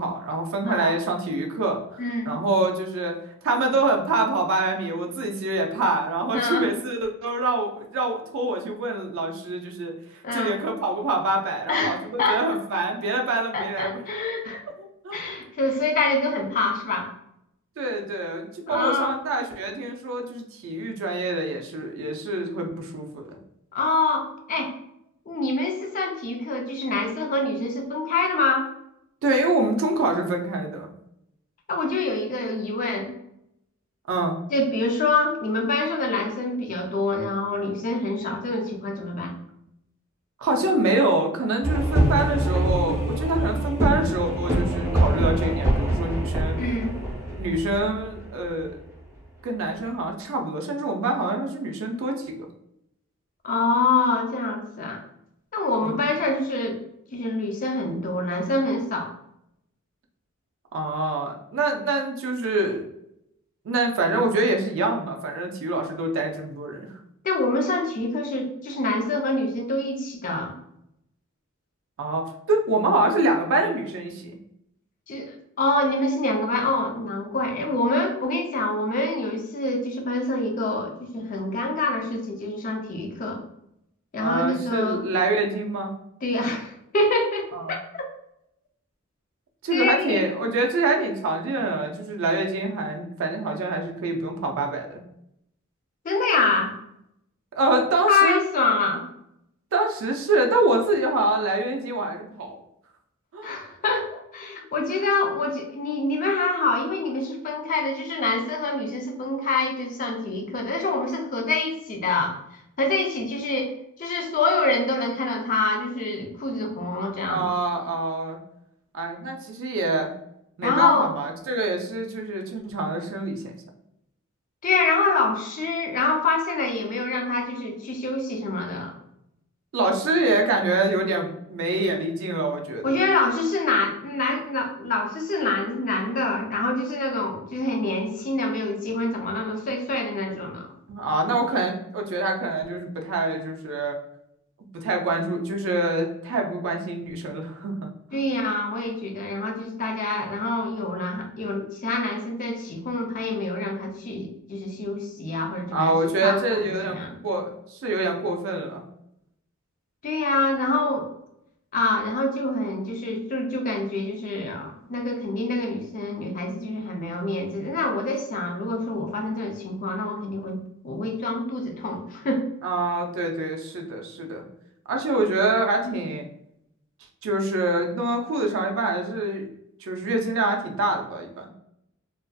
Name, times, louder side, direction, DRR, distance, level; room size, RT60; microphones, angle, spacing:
voice 1, 0.0-1.8 2.3-3.2 3.4-9.9 10.3-13.9 14.8-15.4 17.8-23.4 29.2-30.9 34.1-34.4 40.4-46.6 47.4-48.8 49.4-52.5 55.8-55.9 60.7-62.8 63.7-66.9 72.0-74.3 84.2-85.9 87.5-87.7 89.6-95.0 97.6-98.4 99.7-102.6 103.3-103.6 117.3-118.4 118.9-120.1 120.6-123.5 129.7-133.0 140.9-144.0 144.7-148.2 155.7-157.0 157.2-158.8 172.6-174.4 174.9-176.2 177.2-179.5 179.8-181.5, right 2 dB, 60° right, 3 dB, 0.4 m, -25 dB
voice 2, 0.6-1.0 2.0-2.3 6.3-6.7 10.2-10.6 11.7-12.4 13.5-14.6 15.1-17.1 18.7-19.1 23.7-24.7 25.3-28.7 31.7-33.1 34.5-39.3 46.6-46.9 53.4-55.0 55.5-56.8 57.1-59.1 67.2-70.5 75.1-83.4 84.1-85.0 86.2-88.1 89.7-90.3 96.0-96.7 98.1-99.0 103.4-112.4 112.8-113.7 114.0-117.5 120.6-121.1 124.6-128.9 132.8-140.7 148.1-157.1 160.0-161.1 161.7-170.6 170.8-172.5 175.8-175.9, left 3 dB, 35° left, 3 dB, 0.4 m, -26 dB
sound 1, 41.6-49.1, right 1 dB, 15° right, 0.8 m, -24 dB
2.5 x 2.3 x 2.2 m, 0.77 s
head